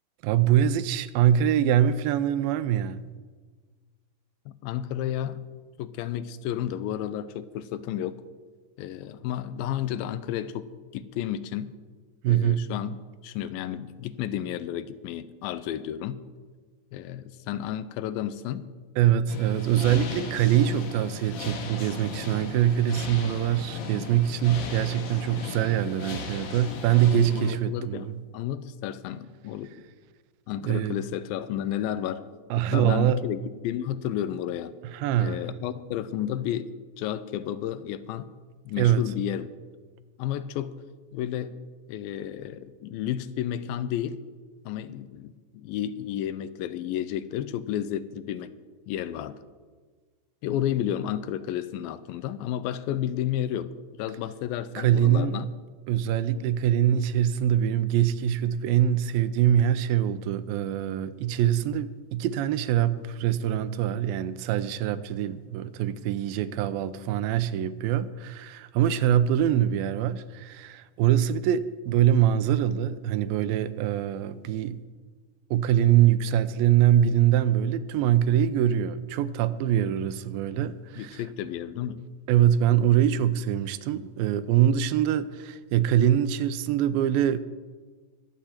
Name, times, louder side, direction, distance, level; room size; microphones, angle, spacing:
voice 1, 0.2-3.0 12.2-12.6 19.0-28.2 30.6-31.0 32.5-33.2 34.9-35.4 38.8-39.0 54.8-55.4 55.9-74.8 75.5-81.2 82.3-87.4, right 10 dB, 85° right, 2.4 m, -24 dB
voice 2, 4.5-5.4 5.8-8.2 8.8-11.7 12.3-13.0 13.2-16.2 16.9-18.7 27.3-29.8 30.5-32.2 32.7-34.7 35.2-38.3 38.7-39.5 40.2-40.8 41.1-41.5 41.9-44.2 44.7-48.5 48.9-49.4 50.4-55.5 79.8-79.9 81.0-82.0, left 11 dB, 85° left, 2.4 m, -32 dB
sound 1, 19.3-27.5, left 3 dB, 65° left, 2.7 m, -37 dB
22.0 x 8.1 x 4.3 m
omnidirectional pair, 4.1 m